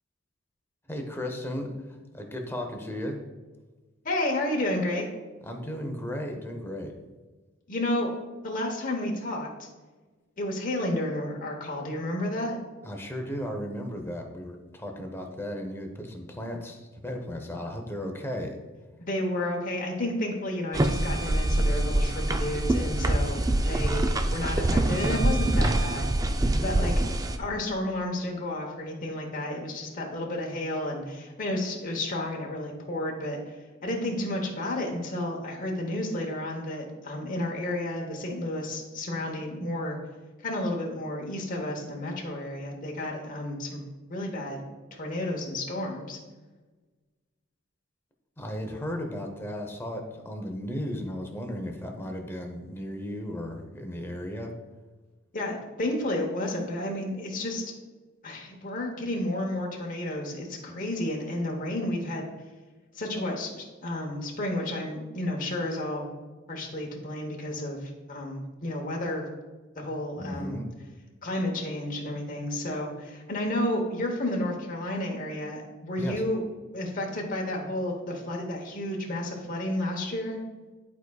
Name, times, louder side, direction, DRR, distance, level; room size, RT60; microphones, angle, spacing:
voice 1, 0.9-1.7 2.1-3.2 5.4-6.9 12.8-18.6 48.4-54.5 70.2-70.7 76.0-76.2, equal, 10° left, 3 dB, 0.8 m, -35 dB
voice 2, 4.0-5.1 7.7-8.1 8.4-9.7 10.4-12.6 19.0-26.1 26.6-27.0 27.4-40.0 40.4-43.8 44.1-44.6 44.9-46.2 55.3-57.7 58.2-62.3 62.9-66.0 66.5-69.3 69.8-70.6 71.2-76.4 76.7-80.4, left 1 dB, 45° left, -1 dB, 1.0 m, -31 dB
sound 1, 20.7-27.4, right 1 dB, 20° right, 0.3 m, -25 dB
11.0 x 4.7 x 2.3 m, 1.3 s
head